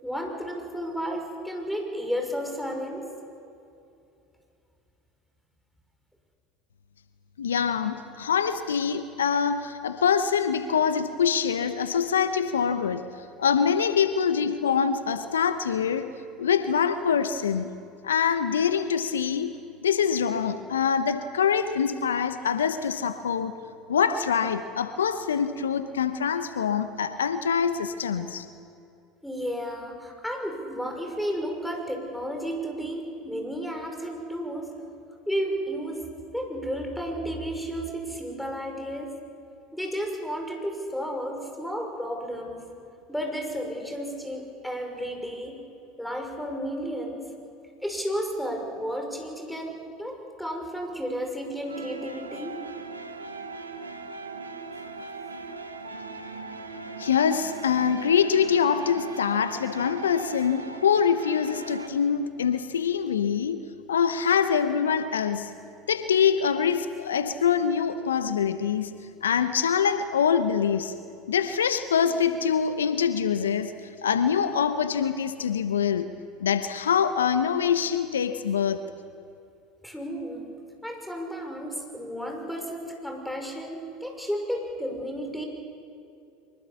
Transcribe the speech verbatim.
One truthful wife can break years of silence. Yeah, honestly, uh, a person because it pushes a society forward. Uh, many people reforms a started with one person and daring to see this is wrong. Uh, that courage inspires others to support what's right. A person truth can transform uh, entire systems. Yeah, and wha- if we look at technology today, many apps and tools we use were built by individuals with simple ideas. They just wanted to solve small problems, but their solutions change every day, life for millions. It shows that world change can even come from curiosity and creativity. Yes, and creativity often starts with one person who refuses to think in the same way or has everyone else. They take a risk, explore new possibilities, and challenge all beliefs. Their fresh perspective introduces a new opportunities to the world. That's how our innovation takes birth. True. And sometimes one person's compassion can shift a community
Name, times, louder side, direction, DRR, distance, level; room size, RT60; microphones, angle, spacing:
voice 1, 0.0-3.0 29.2-34.7 35.3-36.0 36.3-39.1 39.7-42.7 43.1-45.6 46.0-47.3 47.8-52.6 79.8-85.5, equal, ahead, 3 dB, 5.7 m, -32 dB
voice 2, 7.4-13.0 13.4-16.1 16.4-17.7 18.0-19.5 19.8-23.5 23.9-28.5 57.0-63.6 63.9-65.5 65.9-68.9 69.2-70.9 71.3-73.7 74.0-76.1 76.4-78.8, left 7 dB, 80° left, 11 dB, 0.9 m, -24 dB
sound 1, 51.7-61.9, right 3 dB, 90° right, 1.2 m, -39 dB
24.5 x 22.5 x 7.1 m, 2.6 s
figure-of-eight pair, 75°, 0 cm